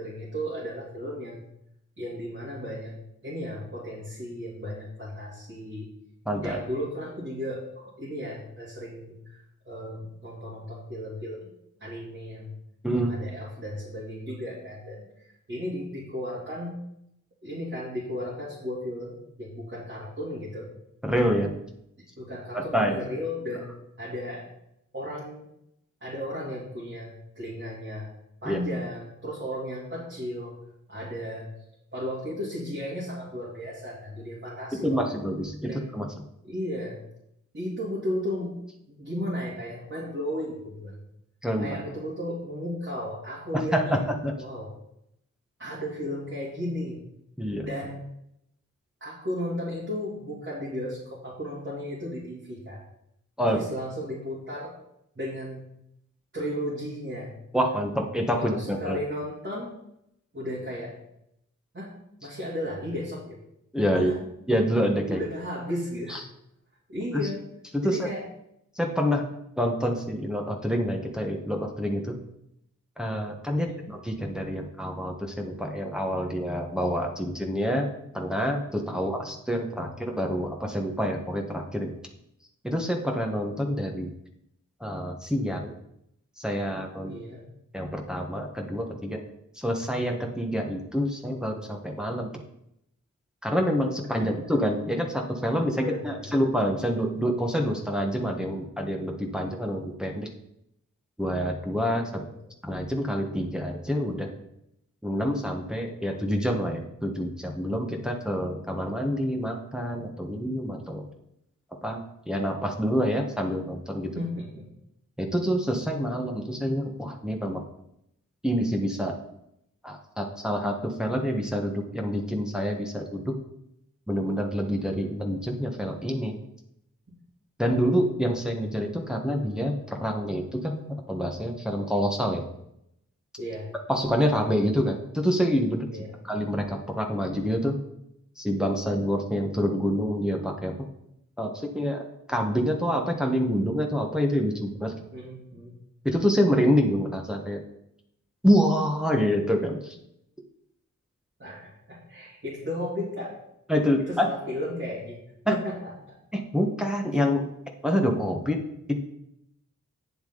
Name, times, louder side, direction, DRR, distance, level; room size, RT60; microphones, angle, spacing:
voice 1, 0.0-1.4 2.0-2.9 3.2-5.9 6.4-11.5 11.8-12.6 12.9-15.0 15.5-16.8 17.4-20.7 22.2-24.5 24.9-25.5 26.0-27.1 27.3-28.1 28.4-30.5 30.9-31.5 31.9-35.0 35.7-35.9 36.4-37.0 37.5-38.5 38.9-41.0 41.6-44.0 44.4-44.7 45.6-47.0 47.6-48.1 49.0-52.8 53.5-54.8 55.1-55.6 56.3-57.3 58.4-59.7 60.3-61.0 61.7-61.9 62.2-63.4 63.9-64.2 65.0-66.2 66.9-67.4 67.8-68.2 73.6-73.8 78.9-79.2 79.7-79.9 87.0-87.4 94.2-94.3 95.8-96.3 102.1-102.2 114.1-114.7 133.4-133.7 135.9-136.2 145.1-145.7 151.4-153.4 154.1-155.2 155.5-156.2, left 1 dB, 40° right, -9 dB, 3.1 m, -34 dB
voice 2, 6.3-6.6 12.8-13.1 21.0-21.6 22.5-23.0 28.4-28.6 34.7-36.1 41.4-41.8 43.5-44.4 47.4-47.7 53.4-53.6 57.5-59.0 63.7-64.1 64.5-65.2 66.1-66.2 67.1-67.3 67.7-68.1 68.8-69.3 69.6-72.1 73.0-77.9 78.1-81.9 82.6-84.1 84.8-85.7 86.4-87.1 87.7-89.2 89.6-92.3 93.4-100.3 101.2-102.2 102.6-104.3 105.0-111.1 111.8-114.1 115.2-117.6 118.4-119.2 119.8-123.3 124.1-126.3 127.6-132.5 133.9-135.8 136.3-137.8 138.4-140.9 141.4-142.0 142.3-144.9 146.0-147.6 148.4-149.9 153.7-154.3 155.4-155.5 156.3-157.5 157.8-158.6, equal, ahead, 1 dB, 1.3 m, -27 dB
8.8 x 6.9 x 4.0 m, 0.78 s
cardioid pair, 60°, 31 cm